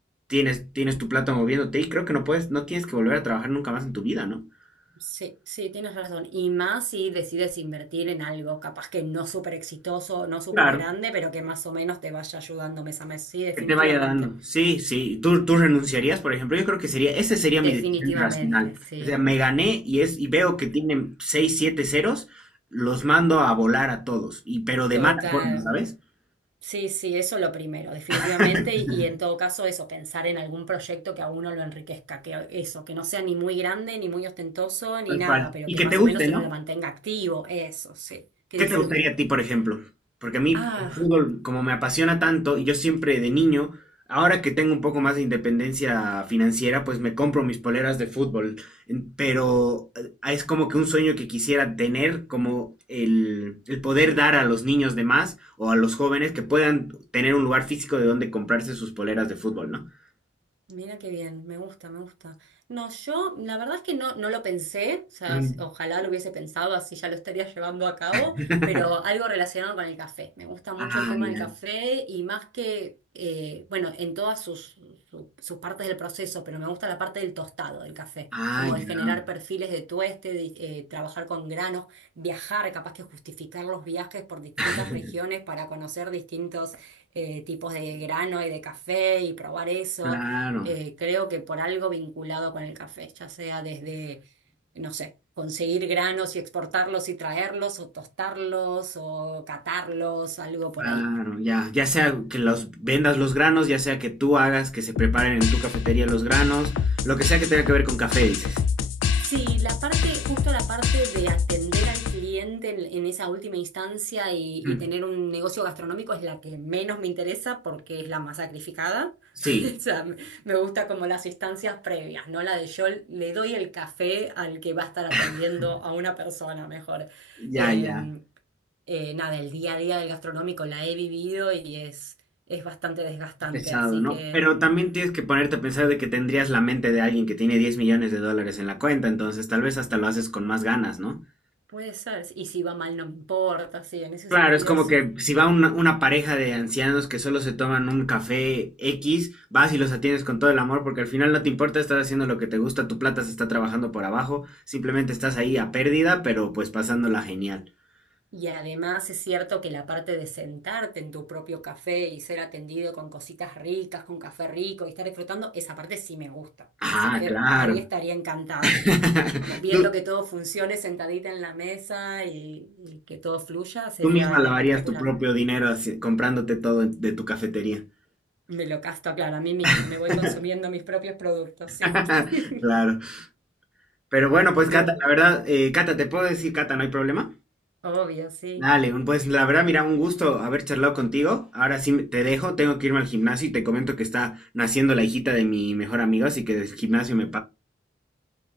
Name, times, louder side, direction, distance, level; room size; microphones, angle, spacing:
voice 1, 0.3-4.4 10.5-10.8 13.6-18.7 19.0-22.2 22.7-25.9 28.1-29.0 35.1-36.5 38.6-39.9 40.2-43.8 44.1-55.3 55.6-59.8 65.3-65.6 68.1-68.8 70.8-71.5 78.3-79.1 84.6-85.1 90.0-90.7 100.8-108.6 114.6-114.8 119.4-119.7 125.1-125.4 127.4-128.0 133.5-141.2 144.3-157.6 166.8-167.8 168.6-169.9 174.0-177.9 179.6-180.4 181.8-182.3 182.6-183.3 184.1-187.3 188.6-197.4, equal, 5° right, 0.4 m, -23 dB
voice 2, 5.0-14.1 17.6-19.2 24.9-25.7 26.6-38.2 38.5-38.9 40.5-41.0 60.7-62.4 62.7-68.4 68.7-78.3 78.6-90.4 90.6-94.2 94.8-95.1 95.4-101.0 109.2-119.1 119.4-128.2 128.9-132.1 132.5-134.5 141.7-145.0 158.3-166.5 166.9-168.7 169.4-174.5 174.8-175.1 178.5-182.6 184.7-184.9 187.8-188.7, right 5 dB, 70° right, 0.5 m, -30 dB
sound 1, 105.0-112.4, left 6 dB, 85° left, 0.3 m, -25 dB
2.4 x 2.1 x 3.5 m
head